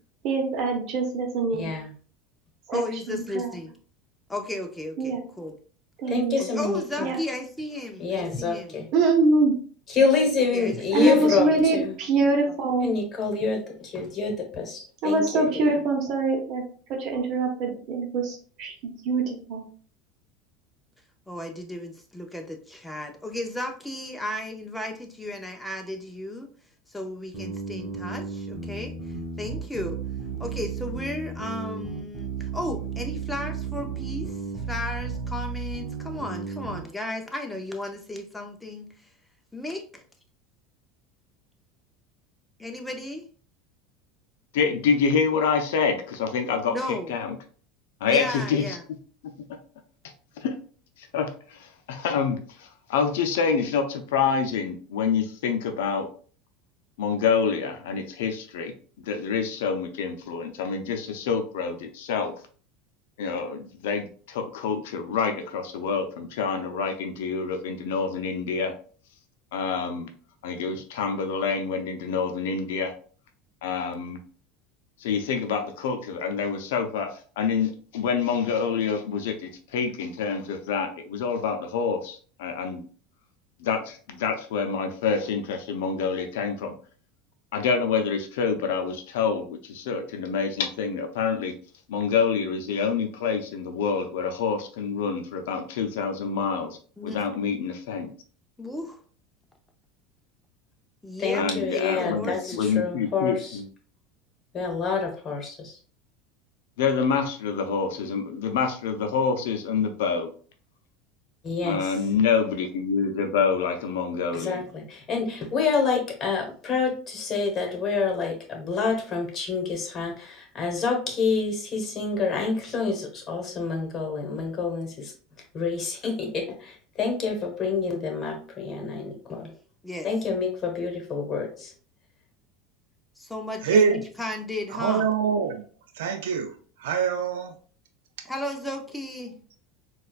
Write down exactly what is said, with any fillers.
Yes, I'm just listening. Yeah. Oh, he's just Section. listening. Okay, okay, okay, Yeah. cool. Thank you Okay. so Oh, much. Zaki, I see him. I Yes, see him. okay. Mhm. He lives in Okay, I see And it was Europe really too. beautiful. And Nicole, you're the cute. You're the best. It was Thank so you. beautiful. I'm sorry uh, for to interrupt, but it was beautiful. Oh, I didn't even s- look at the chat. Okay, Zaki, I invited you and I added you so we can stay in touch. Okay, thank you. Okay, so we're um. Oh, any flowers for peace? Flowers, comments? Come on, come on, guys. I know you want to say something. Mick, anybody? Did, did you hear what I said? Because I think I got No. kicked out. I Yeah, actually did. yeah. um, I was just saying it's not surprising when you think about Mongolia and its history that there is so much influence. I mean, just the Silk Road itself, you know, they took culture right across the world, from China right into Europe, into northern India. Um, I think it was Tamburlaine went into northern India. Um, so you think about the culture, and they were so far. And in, when Mongolia was at its peak in terms of that, it was all about the horse, and, and that's that's where my first interest in Mongolia came from. I don't know whether it's true, but I was told, which is such an amazing thing, that apparently Mongolia is the only place in the world where a horse can run for about two thousand miles without meeting a fence. Woo. Yeah, Thank you. And, uh, Yeah, when- that's when you true. see Horse. pictures- There are a lot of horses. They're the master of the horses, and the master of the horses and the bow. Yes. Uh, nobody can use a bow like a Mongolian. Exactly. And we are like uh, proud to say that we are like a blood from Genghis Khan. Uh, Zaki is his singer. Anklo is also Mongolian. Mongolians is racing. Yeah. Thank you for bringing them up, Brianna and Nicole. Yes. Thank you, Mick, for beautiful words. So much Hey. Genghis Khan did, huh? Hello. Thank you. Hi all. Hello, Zoki.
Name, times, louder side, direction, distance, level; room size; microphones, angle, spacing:
voice 1, 0.2-1.7 2.7-2.8 3.1-3.5 5.0-5.2 6.0-6.6 7.0-7.2 8.9-9.6 10.9-12.9 15.0-16.6 16.9-19.6, right 3 dB, 55° right, 0.8 m, -24 dB
voice 2, 1.5-1.9 6.1-7.1 8.0-8.9 9.9-11.5 11.7-11.9 12.8-15.7 101.2-103.6 104.5-105.7 111.4-111.8 114.3-125.1 125.5-129.5 130.0-131.7, left 4 dB, 35° left, 1.3 m, -27 dB
voice 3, 2.7-3.7 4.3-5.5 6.4-8.8 10.5-11.6 12.4-12.5 21.3-26.5 26.9-28.9 29.4-30.0 30.4-34.4 34.7-38.9 39.5-40.0 42.6-43.3 46.7-47.1 48.1-48.8 97.0-97.3 98.6-99.0 101.0-101.4 101.7-102.6 129.8-130.1 133.2-135.1 138.2-139.4, left 1 dB, 5° left, 0.7 m, -34 dB
sound 1, 27.3-36.8, right 5 dB, 20° right, 1.5 m, -34 dB
voice 4, 44.5-47.4 48.0-48.8 49.2-49.3 50.4-50.6 51.0-56.1 57.0-62.3 63.2-68.7 69.5-70.1 70.4-72.9 73.6-74.2 75.0-82.9 83.6-86.7 87.5-91.5 91.9-96.8 97.0-98.1 101.3-103.7 106.8-110.3 111.6-114.6, left 6 dB, 85° left, 0.5 m, -27 dB
voice 5, 133.6-134.0 134.7-135.6 136.0-136.5 136.8-137.5, right 6 dB, 85° right, 0.4 m, -24 dB
4.1 x 2.4 x 2.4 m
supercardioid pair, 115°, 0 cm